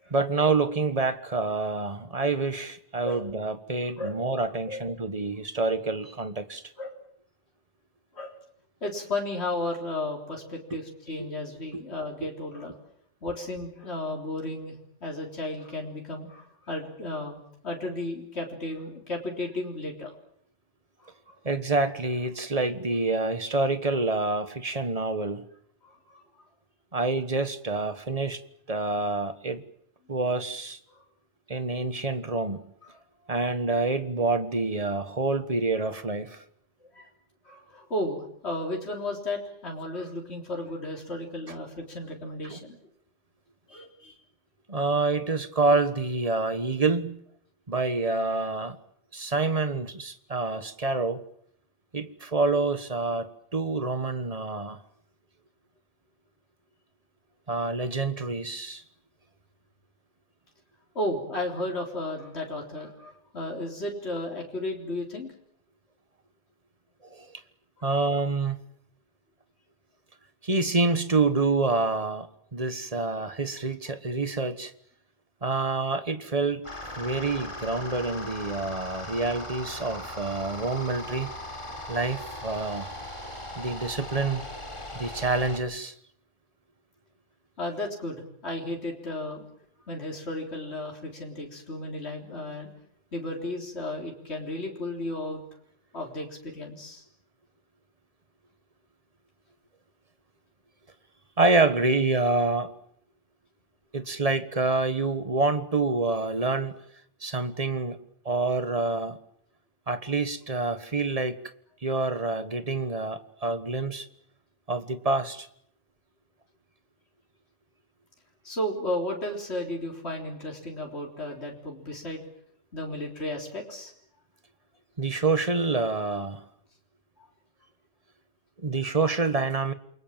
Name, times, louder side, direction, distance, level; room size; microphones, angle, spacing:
voice 1, 0.1-6.6 11.2-11.3 11.7-11.8 21.4-25.4 26.9-28.4 28.7-29.6 30.1-30.8 31.5-32.6 33.3-36.4 42.4-42.6 44.7-47.2 47.7-48.8 49.1-51.2 51.9-54.8 57.5-58.8 67.1-67.4 67.8-68.6 70.4-74.7 75.4-76.6 77.0-81.3 81.9-82.9 83.6-84.4 84.9-85.9 101.4-102.7 103.9-106.8 107.2-108.0 108.2-109.2 109.9-111.4 111.8-114.0 114.7-115.5 125.0-126.4 128.6-129.7, right 3 dB, 30° right, 1.6 m, -27 dB
voice 2, 8.8-12.7 13.2-14.7 15.0-20.1 21.0-21.4 25.8-26.2 30.9-31.0 36.8-37.1 37.4-42.8 43.7-44.2 60.9-65.3 67.8-67.9 87.6-89.4 89.9-92.7 93.1-95.4 95.9-97.0 118.4-122.2 122.7-123.9, left 1 dB, 65° left, 4.1 m, -34 dB
sound 1, 76.6-85.6, left 1 dB, 25° left, 4.0 m, -39 dB
28.5 x 24.0 x 7.6 m
omnidirectional pair, 1.2 m